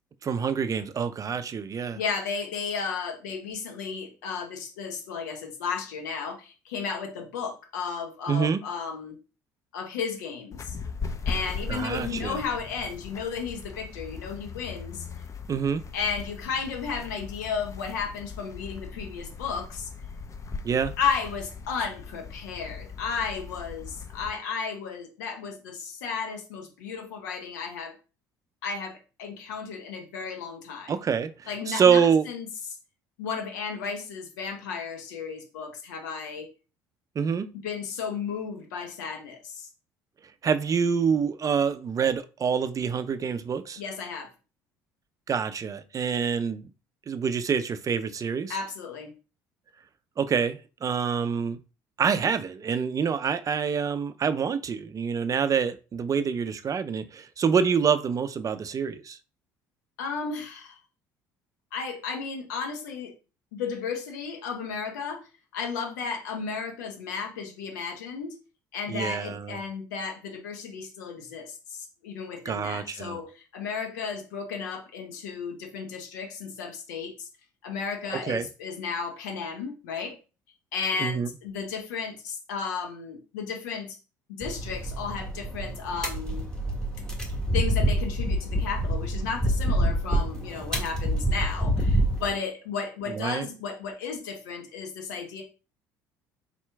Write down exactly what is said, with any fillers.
From Hunger Games. Oh, got you, yeah. Yeah, they they, uh, they recently, uh, this this well, I guess it's last year now, came out with the book of of, Mhm. um, of his games, and even though you know Gotcha. how it ends, you know that he's the victor, you know he wins, Mhm. and you kind of have an idea of what happens from reading the previous books. Yeah. I was unprepared. I was I I was that was the saddest, most beautiful writing I have I have encountered in a very long time. Okay. Like, not not So since one of Anne Rice's vampire series books have I Mhm. been so moved by sadness. Have you, uh, read all of the Hunger Games books? Yes, I have. Gotcha, and is would you say it's your favorite series? Absolutely. Okay, um, I haven't, and, you know, I I, um, I want to, you know, now that the way that you're describing it. So what do you love the most about the series? Um, I I mean, honestly, the diversity of America, I love that America's map is reimagined, and that it Yeah. and that the diversity still exists even within that. Gotcha. So, America is broken up into different districts and sub-states. America is Okay. is now Panem, right? And Mhm. the different s um, the different districts all have different, um, things that they contribute to the capital, which is not dissimilar from, you know, what happens now, but it what what Right. does what what is different is this idea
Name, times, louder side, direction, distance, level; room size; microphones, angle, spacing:
voice 1, 0.2-2.0 8.3-8.6 11.7-12.4 15.5-15.8 20.6-20.9 30.9-32.3 37.2-37.5 40.4-43.8 45.3-46.6 47.1-48.5 50.2-51.6 52.0-59.2 68.9-69.6 72.5-73.2 78.3-78.5 81.0-81.3 93.2-93.5, right 6 dB, 35° right, 0.4 m, -26 dB
voice 2, 1.9-9.2 9.7-10.8 11.3-15.1 15.9-19.9 21.0-27.9 28.6-30.9 31.5-32.5 33.2-36.5 37.6-39.7 43.8-44.3 48.5-49.1 60.0-60.8 61.7-63.1 63.5-68.4 68.7-77.3 77.6-80.2 80.7-84.0 84.3-86.5 87.5-95.4, left 5 dB, 80° left, 0.9 m, -34 dB
sound 1, 10.5-24.3, left 4 dB, 30° left, 0.6 m, -39 dB
sound 2, 84.4-92.3, equal, 10° left, 1.8 m, -27 dB
4.3 x 4.2 x 2.3 m
hypercardioid pair, 60°, 10 cm